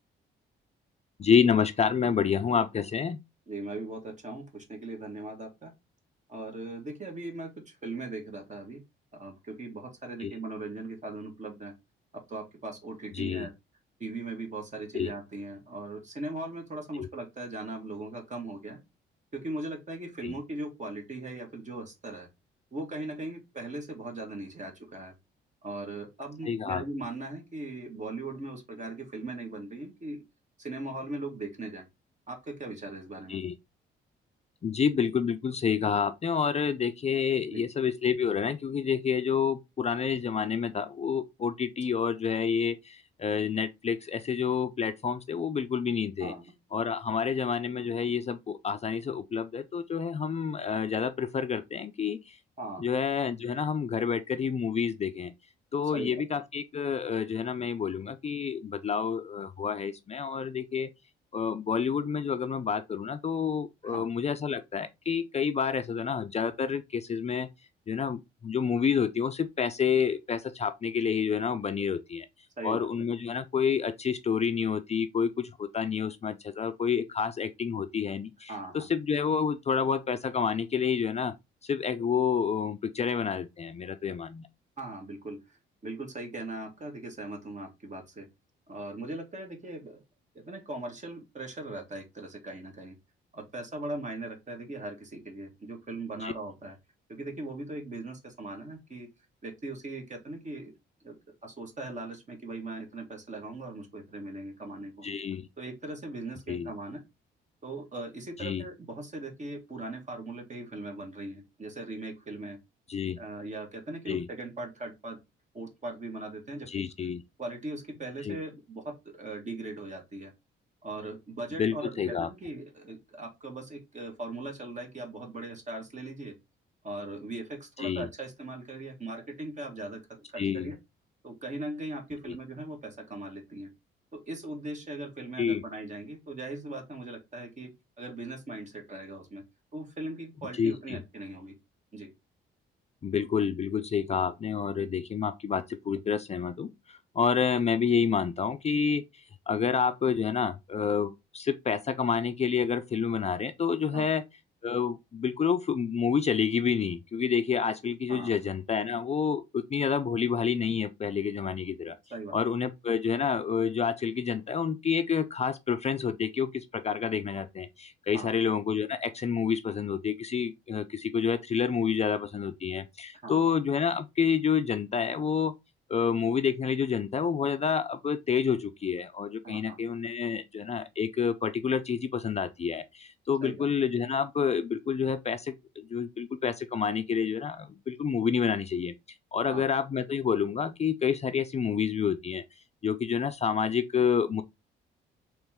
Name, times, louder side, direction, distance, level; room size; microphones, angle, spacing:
voice 1, 1.2-3.2 10.2-10.3 13.1-13.5 14.9-15.1 17.0-17.1 20.2-20.3 26.5-26.8 33.3-33.5 34.6-46.3 46.7-52.4 52.8-55.3 55.7-60.9 61.3-67.5 67.9-72.3 72.6-81.3 81.6-84.5 96.2-96.3 105.0-105.5 106.5-106.7 108.4-108.6 112.9-113.2 114.1-114.3 116.7-117.2 118.2-118.4 121.6-122.3 127.8-128.1 130.4-130.7 135.4-135.6 140.6-141.0 143.0-154.2 154.6-162.0 162.3-175.5 175.9-188.9 189.3-192.4 192.8-194.4, left 7 dB, 35° left, 0.4 m, -29 dB
voice 2, 3.5-5.7 6.3-8.8 9.1-11.7 12.1-13.5 14.0-18.8 19.3-22.3 22.7-25.1 25.6-30.2 30.6-31.9 32.3-33.4 37.5-37.7 46.2-46.4 52.6-52.8 55.9-56.2 63.8-64.1 72.6-73.0 78.5-78.9 84.8-85.6 85.8-88.3 88.7-90.0 90.3-92.9 93.3-96.8 97.1-99.1 99.4-100.7 101.0-101.2 101.4-105.0 105.6-107.0 107.6-112.6 113.2-115.2 115.5-116.8 117.4-120.3 120.8-126.3 126.8-130.8 131.2-133.7 134.1-137.7 138.0-139.4 139.7-141.5 141.9-142.1 153.9-154.1 158.1-158.3 162.1-162.4 168.1-168.3 173.2-173.5 179.4-179.8 183.4-183.7 189.5-189.6, right 2 dB, 35° right, 1.7 m, -39 dB
4.1 x 3.1 x 3.5 m
cardioid pair, 90°, 20 cm